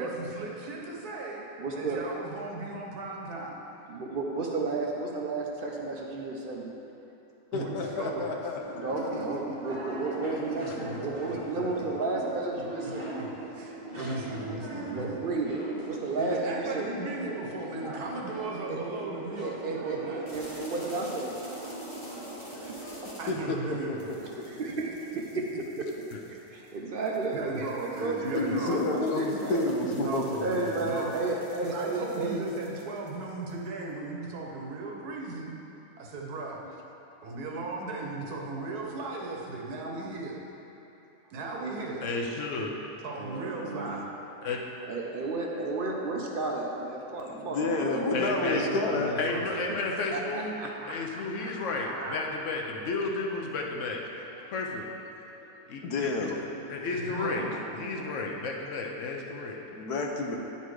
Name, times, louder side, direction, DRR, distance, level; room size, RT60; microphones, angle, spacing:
voice 1, 0.0-1.4 1.7-3.6 7.5-8.3 8.9-10.0 10.8-10.9 11.3-11.9 13.2-15.3 16.2-20.3 23.2-24.2 27.3-28.8 29.9-31.1 31.6-35.5 36.0-36.6 37.2-40.4 41.3-42.0 43.0-44.1 48.9-49.8 56.9-57.5, right 2 dB, 80° right, -1 dB, 1.5 m, -37 dB
voice 2, 1.6-2.0 3.9-6.7 8.8-13.0 14.9-16.9 18.7-18.8 19.4-21.4 22.2-22.8 24.3-25.1 25.3-25.4 26.5-29.7 30.4-32.4 41.5-41.8 43.1-44.1 44.9-48.7 48.9-49.1 50.1-51.0 51.4-52.2 57.2-58.2, right 3 dB, 60° right, -1 dB, 0.5 m, -33 dB
voice 3, 7.5-8.8 22.8-24.5 28.3-30.5 36.6-36.7 47.2-49.1 55.8-56.4 59.7-60.4, left 3 dB, 85° left, 2 dB, 1.3 m, -30 dB
sound 1, 8.6-23.1, right 1 dB, 25° right, 0.9 m, -40 dB
voice 4, 10.6-11.0 13.9-14.2 26.1-26.2 42.0-42.7 44.4-44.6 48.1-48.6 49.2-50.5 50.9-54.0 54.5-54.9 55.7-57.4 57.8-59.6, left 3 dB, 60° left, 1 dB, 1.0 m, -33 dB
sound 2, 20.3-33.9, left 1 dB, 20° left, 0.9 m, -52 dB
10.0 x 4.3 x 4.7 m, 3.0 s
omnidirectional pair, 1.6 m